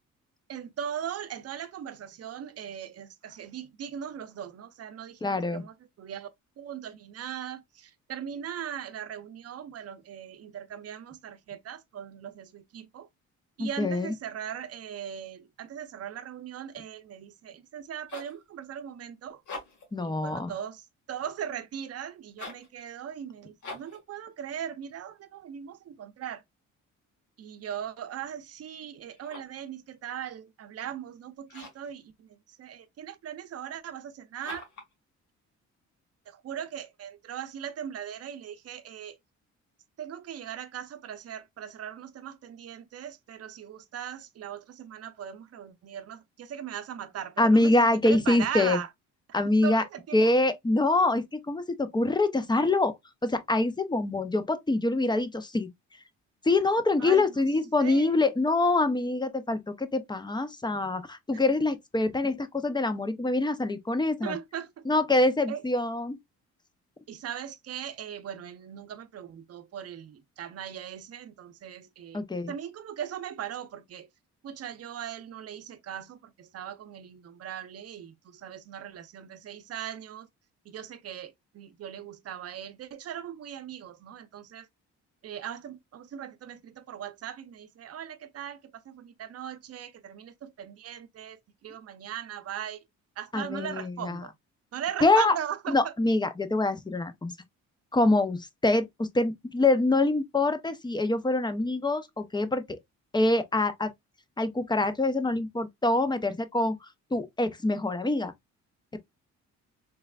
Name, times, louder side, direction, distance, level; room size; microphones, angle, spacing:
voice 1, 0.5-6.3 6.6-13.1 13.6-19.4 20.0-26.4 27.4-34.7 36.3-39.2 40.0-48.9 49.6-50.3 57.0-57.4 57.8-58.2 64.2-64.9 65.5-65.6 67.1-72.2 72.5-74.1 74.4-80.3 80.6-84.7 85.2-92.8 93.2-94.3 94.7-95.9, right 9 dB, 55° right, 0.6 m, -39 dB
voice 2, 5.2-5.6 13.6-14.1 19.9-20.5 47.4-48.8 49.3-49.8 50.1-53.0 53.2-55.7 56.4-64.4 64.9-66.2 72.1-72.5 93.3-94.2 95.0-95.4 95.7-97.3 97.9-102.8 103.1-103.9 104.4-108.3 108.9-109.0, left 2 dB, 15° left, 0.6 m, -25 dB
sound 1, 17.8-18.4 19.3-19.9 22.3-22.7 23.6-24.0 29.1-29.6 31.5-31.9 34.4-34.9, left 3 dB, 75° left, 1.9 m, -43 dB
3.5 x 3.1 x 2.3 m
cardioid pair, 90°, 30 cm